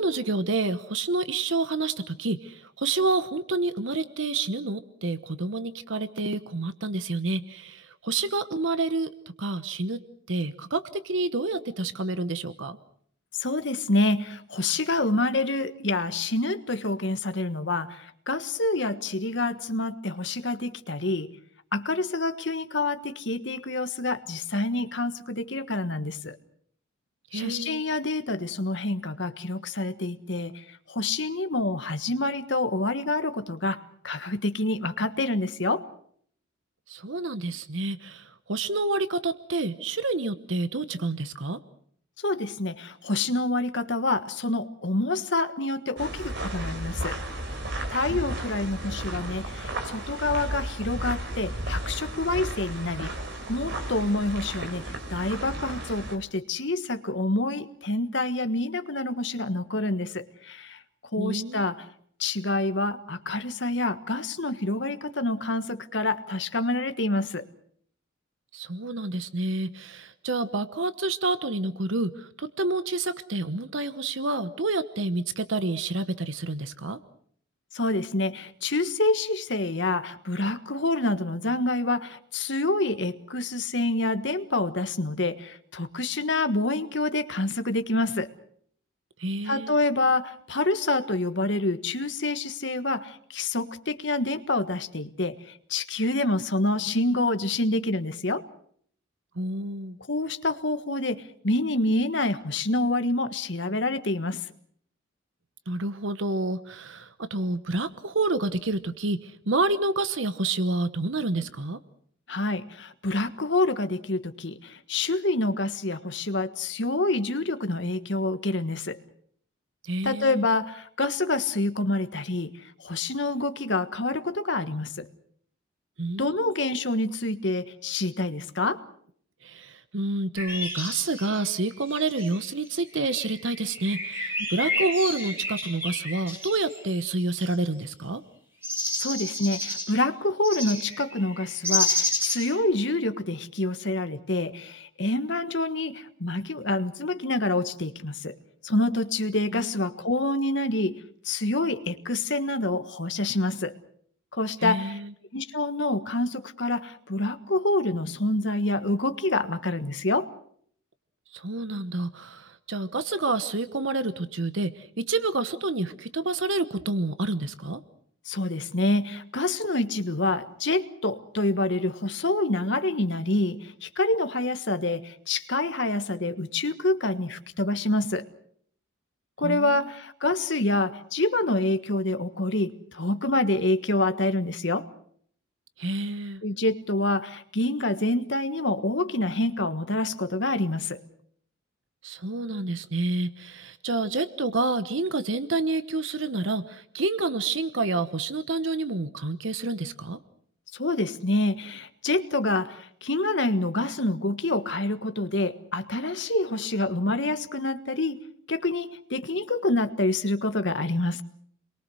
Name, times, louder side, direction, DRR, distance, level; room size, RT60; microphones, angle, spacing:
voice 1, 0.0-9.1 9.4-10.0 10.3-12.8 27.3-27.8 36.9-41.6 48.1-48.5 61.2-61.7 68.5-77.0 89.2-89.8 99.4-100.0 105.7-111.8 119.8-120.5 126.0-126.5 129.4-138.2 149.5-149.8 154.6-155.1 161.3-167.8 179.4-179.8 185.8-186.4 192.0-200.2, right 2 dB, 75° right, 12 dB, 1.1 m, -28 dB
voice 2, 13.4-21.3 21.7-26.3 27.3-35.9 42.2-47.2 47.9-53.1 53.5-60.8 61.1-61.9 62.2-67.4 77.7-88.3 89.5-98.4 100.1-104.4 112.3-119.0 120.0-122.5 122.8-125.1 126.2-128.8 139.0-148.4 148.6-153.7 154.3-155.0 155.3-160.3 168.2-178.3 179.4-184.9 186.4-191.0 200.7-208.2 208.5-211.2, left 2 dB, 60° left, 9 dB, 1.5 m, -27 dB
sound 1, 46.0-56.2, right 1 dB, 60° right, 4.3 m, -34 dB
sound 2, 130.4-132.4 132.9-137.5 138.6-139.9 140.4-142.6, left 1 dB, 10° right, 7.3 m, -30 dB
28.5 x 22.5 x 6.4 m, 0.62 s
head